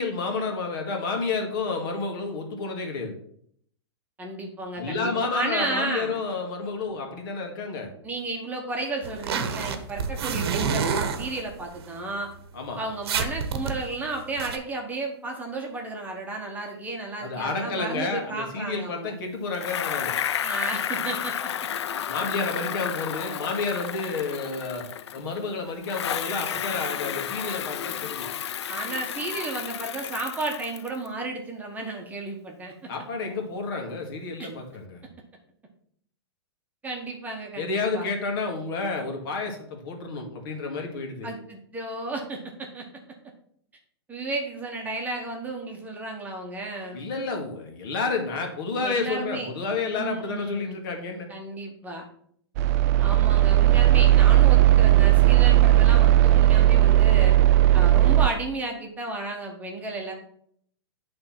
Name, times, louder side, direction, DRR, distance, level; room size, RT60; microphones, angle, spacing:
voice 1, 0.0-3.1 4.8-7.9 12.5-12.8 17.2-20.1 22.1-24.9 25.1-28.3 32.9-35.0 37.6-41.3 46.9-51.3, left 4 dB, 55° left, 2 dB, 2.1 m, -30 dB
voice 2, 4.2-6.2 8.0-12.3 12.8-19.1 20.4-21.3 28.7-32.7 34.4-34.5 36.8-38.0 41.2-42.8 44.1-47.0 48.8-49.5 49.9-50.8 51.3-52.0 53.0-57.4 57.7-60.1, right 2 dB, 10° right, 0 dB, 1.1 m, -33 dB
sound 1, 9.0-11.8 12.3-12.4 12.7-12.8 13.0-14.6, right 6 dB, 65° right, 1.0 m, -28 dB
Bicycle, 19.5-25.4 25.8-31.1, left 9 dB, 80° left, 0.4 m, -32 dB
sound 2, 52.6-58.3, right 13 dB, 40° right, 0.4 m, -17 dB
8.5 x 3.5 x 5.9 m, 0.66 s
hypercardioid pair, 140°, 14 cm